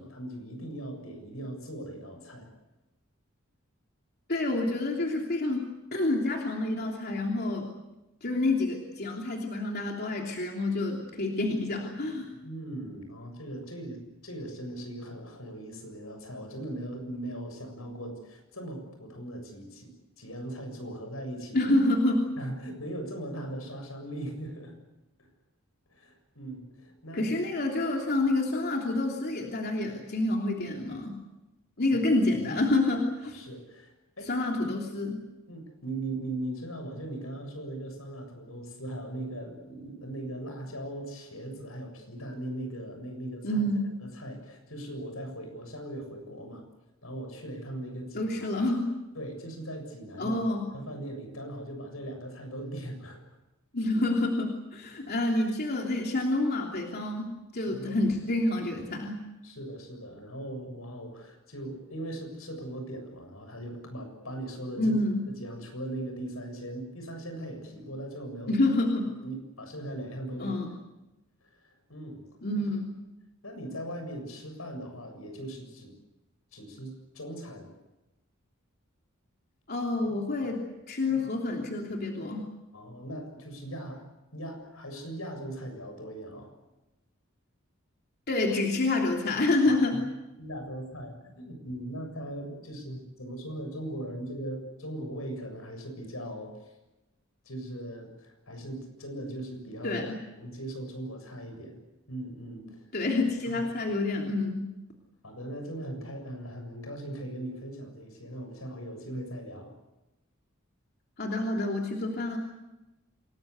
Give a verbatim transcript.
他们就一定要点、一定要做的一道菜。对，我觉得就是非常家常的一道菜，然后就是那几个几样菜基本上大家都爱吃，然后就可以点一下。嗯，哦，这个这个这个真的是一个很很有意思的一道菜，我真的没有没有想到过这么普通的几几几样菜组合在一起，能有这么大的杀伤力。嗯，那可是那个就像那个酸辣土豆丝也大家也经常会点嘛，那个更简单，是，哎，酸辣土豆丝。嗯，你你你你知道吗？就你刚刚说的这个酸辣土豆丝，还有那个那个辣椒茄子，还有皮蛋那那个那那个菜，这两个嗯，菜，就是我在回我上个月回国嘛，然后我去了一趟那个济南，都吃了。对，就是在济南的在饭哦，店里，刚好就把这两个菜都点了。呃，你去了那山东嘛，北方就很经常这个菜。是的，是的，然后哇哦，就因为是是朋友点的嘛，然后他就把把你说的这这几嗯，样，除了那个地三鲜，地三鲜他也提过，但最后没有点，你把剩下两样都给我点。嗯嗯，哎，嗯。那你在外面吃饭的话，也就是只只吃中餐。哦，我会吃河粉，吃的特别多。哦，那就是亚亚还是亚洲菜比较多一点哦。对，只吃亚洲菜。亚洲菜，嗯，那他就是怎么说呢？中国人这个中国胃可能还是比较，就是还是真的就是比较对能接受中国菜一点。嗯嗯，对，其他菜有点嗯。好的，那真的很开呃很高兴可以跟你分享这些，那我们下回有机会再聊。好的好的，我去做饭了。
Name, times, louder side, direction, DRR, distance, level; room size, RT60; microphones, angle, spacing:
voice 1, 0.0-2.5 12.4-21.7 22.4-24.8 25.2-25.3 25.9-27.3 31.8-31.9 33.3-34.3 35.5-43.6 44.1-46.6 47.0-48.5 49.1-53.2 57.7-58.0 59.4-65.0 65.3-68.6 69.2-70.7 71.4-71.5 71.9-72.2 73.4-76.0 76.5-77.7 80.0-80.1 81.1-81.2 82.7-84.1 84.3-86.5 89.7-90.0 90.4-96.7 97.5-100.0 100.4-101.8 102.1-102.8 103.5-103.7 105.2-109.7, right 1 dB, 85° left, 6 dB, 7.2 m, -39 dB
voice 2, 4.3-7.7 8.2-12.3 21.5-22.2 27.1-31.2 31.8-33.4 34.2-35.2 43.4-43.9 48.1-48.9 50.2-50.7 53.7-59.2 64.7-65.2 68.5-69.1 70.4-70.7 72.4-72.9 79.7-82.5 88.3-90.0 99.8-100.2 102.9-104.7 111.2-112.4, left 2 dB, 50° left, 0 dB, 3.2 m, -28 dB
27.5 x 19.5 x 8.3 m, 1.0 s
head